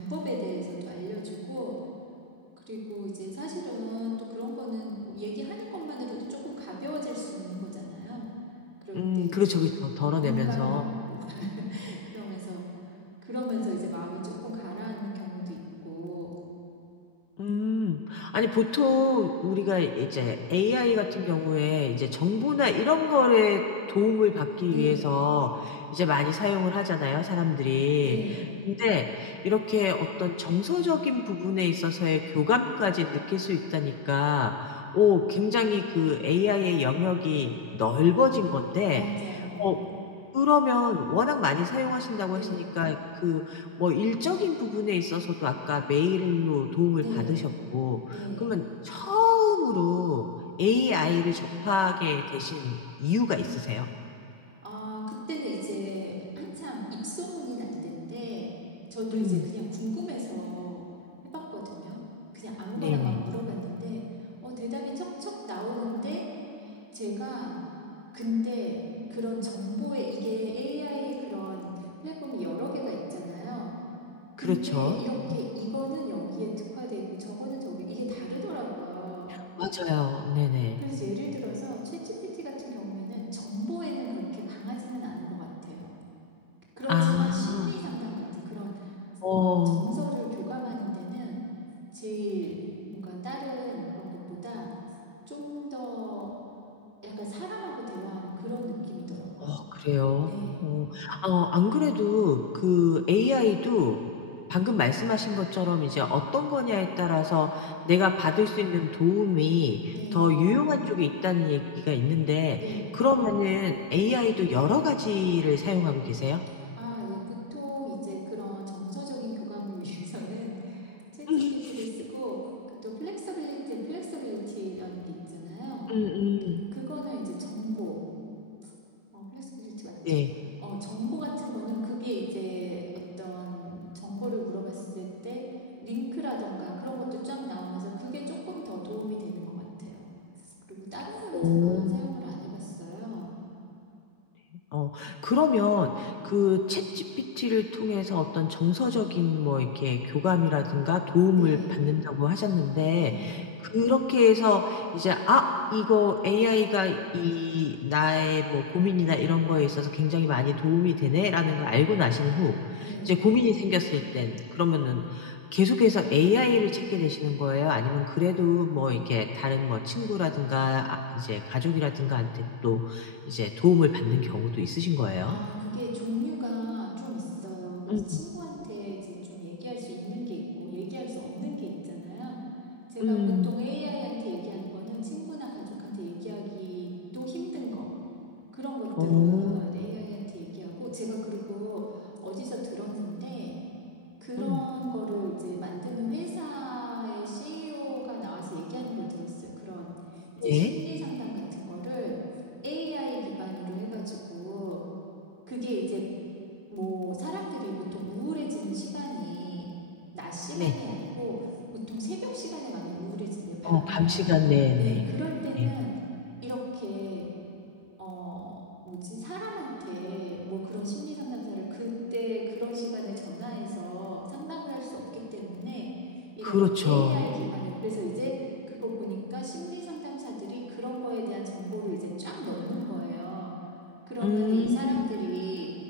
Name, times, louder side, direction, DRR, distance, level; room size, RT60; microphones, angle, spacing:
voice 1, 0.0-1.8 2.7-8.3 8.8-12.6 13.2-16.3 24.7-25.0 28.0-28.5 38.9-39.9 42.3-42.6 47.0-47.3 48.1-48.6 54.6-58.5 58.9-60.9 61.2-62.0 62.3-64.0 64.4-66.2 66.7-67.6 68.1-68.8 69.1-73.7 74.4-79.4 80.8-85.9 86.8-88.9 89.3-91.4 91.9-92.6 92.9-94.7 95.3-96.4 97.0-99.6 100.2-100.7 109.9-110.3 112.6-113.0 116.8-122.4 122.8-125.9 126.7-128.0 129.1-130.2 130.6-132.8 133.2-135.5 135.8-140.1 140.7-143.3 151.3-151.6 152.9-153.4 162.8-163.1 175.3-182.4 182.9-187.9 188.5-193.6 194.2-202.2 202.6-204.8 205.5-206.1 206.7-209.7 210.1-214.3 214.8-215.9 216.4-217.3 218.0-225.9 226.4-233.5 234.1-235.7, equal, 30° right, -3 dB, 5.9 m, -35 dB
voice 2, 8.9-10.8 17.4-23.6 23.9-39.0 39.6-39.8 40.3-43.0 43.2-47.4 47.7-50.3 50.6-53.9 59.1-59.5 62.8-63.2 74.4-75.0 75.3-75.4 79.6-80.8 86.9-87.7 89.2-89.9 99.4-100.3 100.6-104.0 104.5-112.6 112.9-116.4 121.3-121.8 125.9-126.6 130.0-130.3 141.3-142.0 144.7-147.0 147.4-153.5 153.7-155.4 155.7-175.4 177.9-178.2 183.0-183.5 189.0-189.6 194.4-194.6 200.4-200.7 210.5-210.7 213.6-215.0 215.6-215.7 226.4-227.2 234.2-235.0, left 7 dB, 65° left, 6 dB, 1.6 m, -25 dB
28.0 x 24.0 x 7.4 m, 2.7 s
omnidirectional pair, 2.2 m